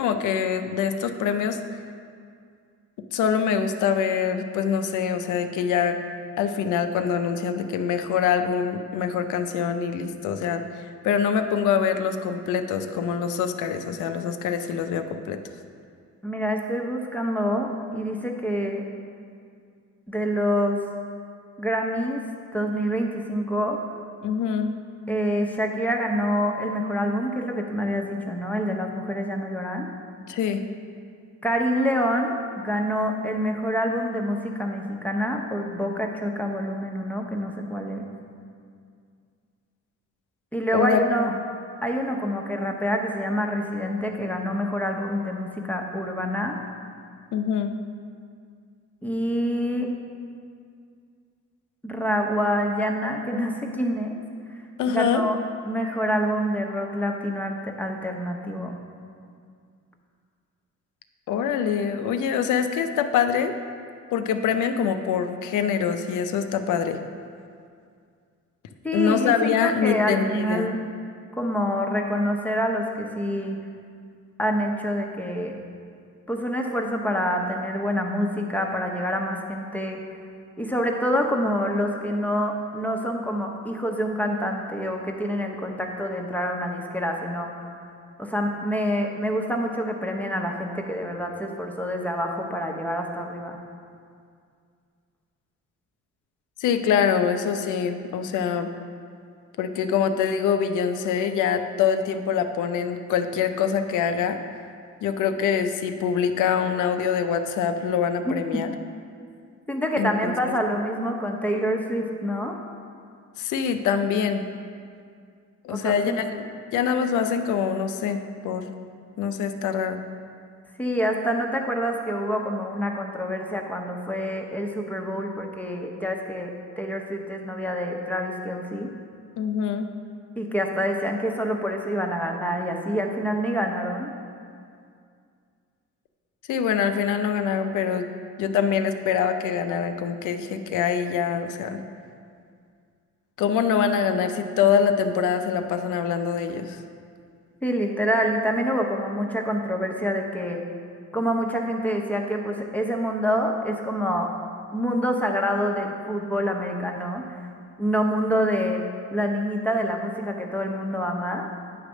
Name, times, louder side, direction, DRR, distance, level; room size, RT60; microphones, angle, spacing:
voice 1, 0.0-1.6 3.1-6.0 6.4-15.4 24.2-24.7 30.3-30.6 40.7-41.0 47.3-47.8 54.8-55.2 61.3-63.5 64.1-67.0 68.9-70.7 96.6-98.7 99.6-104.4 105.0-108.7 110.0-110.6 113.4-114.4 115.6-116.2 116.7-118.7 119.2-120.0 129.4-129.9 136.5-138.1 138.4-141.8 143.4-146.8, left 7 dB, 80° left, 8 dB, 0.6 m, -24 dB
voice 2, 16.2-18.8 20.1-20.8 21.6-22.2 22.5-23.8 25.1-29.9 31.4-38.1 40.5-41.3 41.8-46.6 49.0-49.9 51.8-54.2 54.9-58.8 68.8-70.8 71.4-73.6 74.4-75.6 76.3-80.0 80.6-87.7 88.2-93.6 108.2-108.3 109.7-112.5 115.7-116.2 120.8-126.5 126.8-128.9 130.4-134.1 147.6-150.6 151.1-154.3 154.7-157.4 157.8-158.8 159.1-161.5, equal, 5° left, 1 dB, 0.9 m, -26 dB
9.4 x 3.3 x 6.2 m, 2.2 s
cardioid pair, 90°, 30 cm